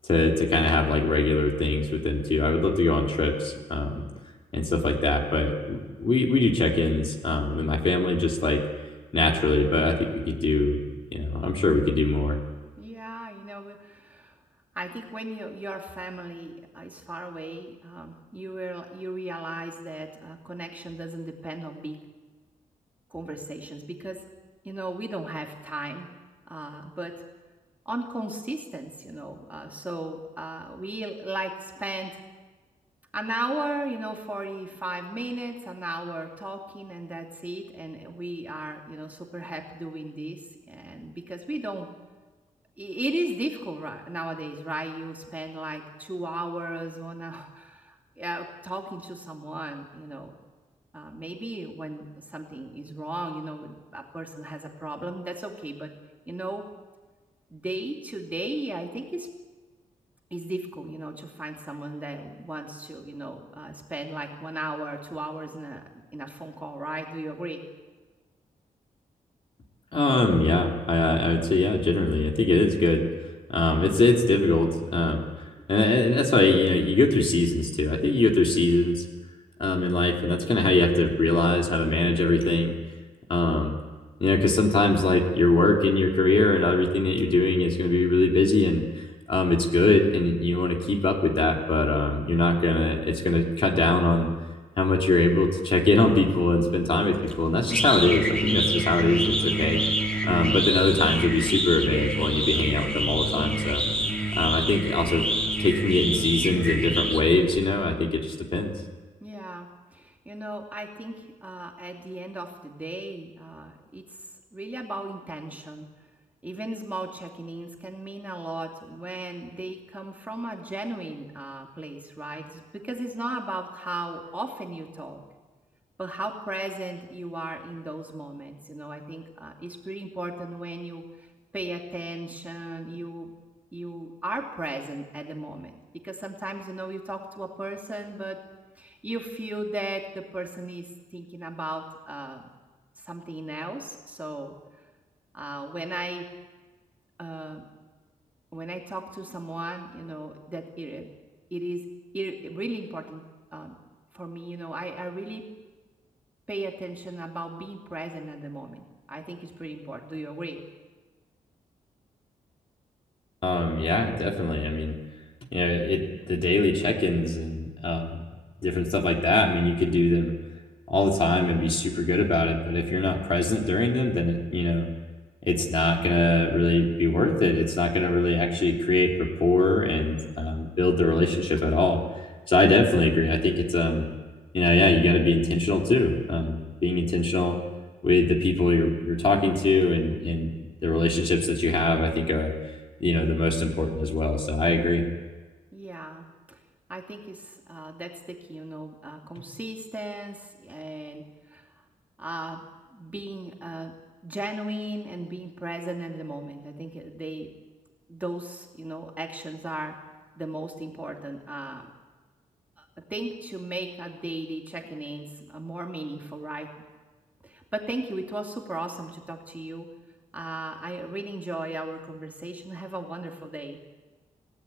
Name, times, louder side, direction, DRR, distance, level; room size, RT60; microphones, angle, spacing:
voice 1, 0.0-3.9 4.5-8.6 9.1-10.8 11.1-12.4 69.9-73.1 73.5-75.2 75.7-79.0 79.6-82.7 83.3-83.8 84.2-94.3 94.8-99.8 100.2-103.8 104.3-108.7 163.4-164.9 165.5-166.0 166.3-168.2 168.6-170.3 170.9-174.9 175.5-182.0 182.5-184.1 184.5-187.6 188.0-190.6 190.8-192.5 193.0-195.1, left 2 dB, 40° left, 2 dB, 3.3 m, -23 dB
voice 2, 12.8-14.3 14.7-22.0 23.1-24.2 24.6-26.1 26.5-27.1 27.9-32.2 33.1-41.9 42.8-50.3 50.9-55.9 56.3-56.6 57.5-59.3 60.3-67.6 109.2-115.9 116.4-125.2 126.0-133.3 133.7-135.7 136.0-138.4 138.7-142.5 143.0-144.6 145.3-146.3 147.2-147.6 148.5-151.1 151.5-151.8 152.1-153.2 153.5-153.8 154.1-155.4 156.5-160.6 195.7-196.6 196.9-201.8 202.2-202.6 202.9-204.0 204.2-207.5 208.1-210.0 210.4-211.9 212.8-216.7 217.4-219.9 220.3-223.8, right 1 dB, 10° right, 1 dB, 2.7 m, -36 dB
sound 1, 97.2-107.6, right 1 dB, 5° left, 2.9 m, -27 dB
29.0 x 17.0 x 8.6 m, 1.3 s
wide cardioid pair, 150°, 14 cm